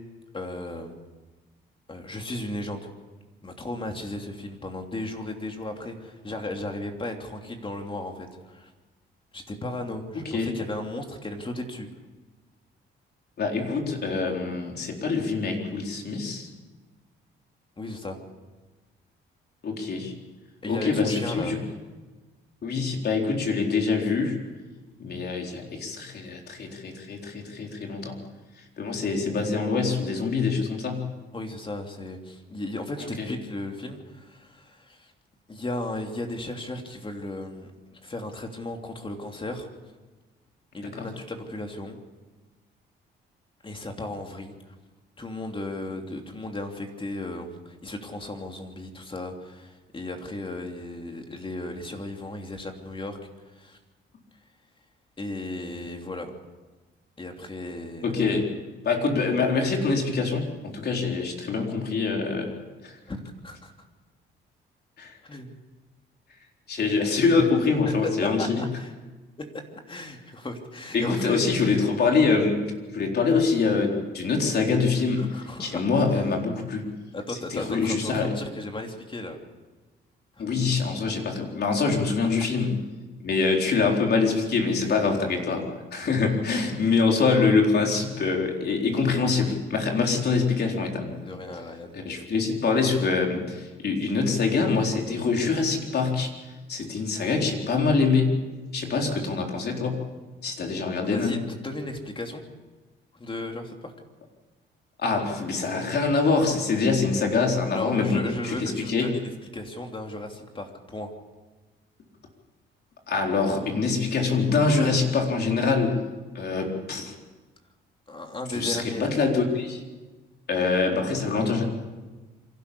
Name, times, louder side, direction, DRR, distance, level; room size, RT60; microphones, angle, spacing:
voice 1, 0.3-0.9 1.9-2.9 3.4-8.7 9.3-11.9 17.8-18.2 20.6-21.6 31.3-35.1 35.5-37.7 38.0-39.7 40.7-42.0 43.6-44.7 45.2-53.2 53.5-53.8 55.2-56.3 57.2-58.1 63.1-63.7 65.2-65.5 67.3-67.5 67.8-68.9 69.4-71.8 75.2-75.8 76.1-76.2 77.1-79.4 80.4-80.5 84.8-85.0 91.1-92.0 101.0-102.4 103.1-103.9 107.7-111.1 118.1-119.1, left 2 dB, 25° left, 3 dB, 3.0 m, -35 dB
voice 2, 13.4-16.5 19.6-20.1 20.7-21.6 22.6-24.4 25.0-28.1 28.8-31.1 33.0-33.3 40.8-41.1 58.0-58.4 58.8-62.5 62.8-63.0 65.0-65.1 66.7-68.6 70.9-72.6 72.9-75.3 75.6-76.8 77.3-78.3 80.4-82.8 83.2-91.1 91.9-96.3 96.7-98.4 98.7-100.0 100.4-101.4 105.0-109.1 113.1-116.0 116.3-117.1 118.5-119.8 120.5-121.6, left 4 dB, 55° left, 1 dB, 4.1 m, -25 dB
25.5 x 12.5 x 8.4 m, 1.2 s
cardioid pair, 90°, 20 cm